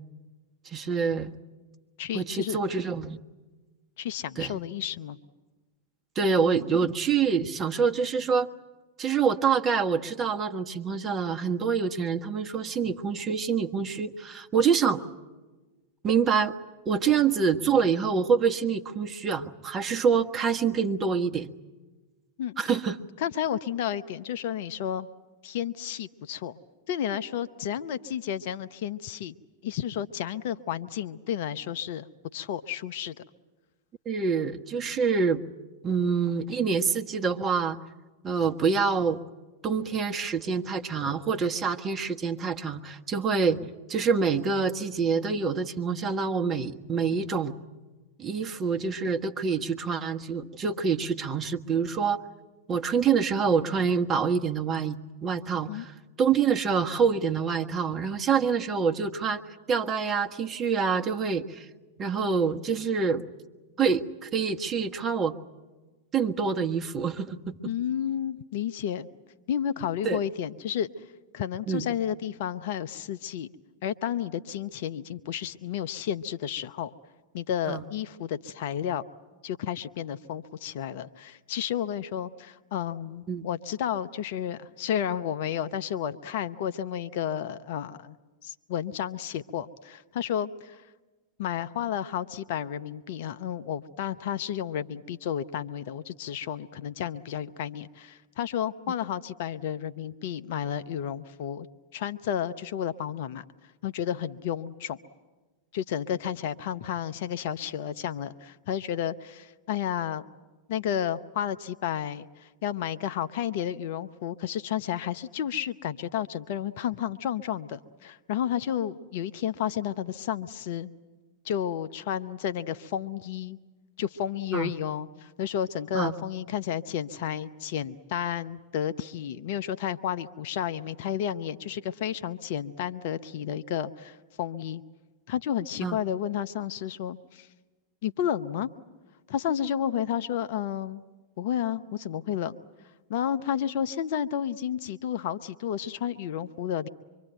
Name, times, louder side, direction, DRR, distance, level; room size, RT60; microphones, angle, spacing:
voice 1, 0.6-1.4 2.1-3.2 4.4-4.6 6.1-8.5 9.0-15.0 16.0-16.5 16.8-21.5 22.6-23.0 34.0-35.4 35.8-37.8 38.2-39.2 39.6-47.5 48.2-52.2 52.7-59.4 59.7-61.7 62.0-63.2 63.8-65.3 66.1-67.6 70.0-70.2 71.7-71.9 77.7-77.8 83.3-83.4 124.5-124.7 125.9-126.1 135.8-136.0, right 6 dB, 25° right, 5 dB, 1.3 m, -26 dB
voice 2, 2.0-2.6 4.0-5.2 22.4-22.5 23.2-25.1 25.4-26.6 26.9-29.4 29.6-32.1 32.3-33.2 55.7-55.9 67.6-69.1 69.5-70.9 71.3-73.5 73.8-76.9 77.3-79.0 79.4-88.1 88.4-90.8 91.4-101.7 101.9-103.4 103.8-105.0 105.7-110.2 110.7-120.9 121.4-123.6 124.0-134.8 135.3-137.5 138.0-138.7 139.3-141.0 141.4-142.6 143.1-146.9, left 10 dB, 55° left, 12 dB, 0.8 m, -31 dB
25.0 x 24.0 x 9.2 m, 1.2 s
figure-of-eight pair, 95°, 0 cm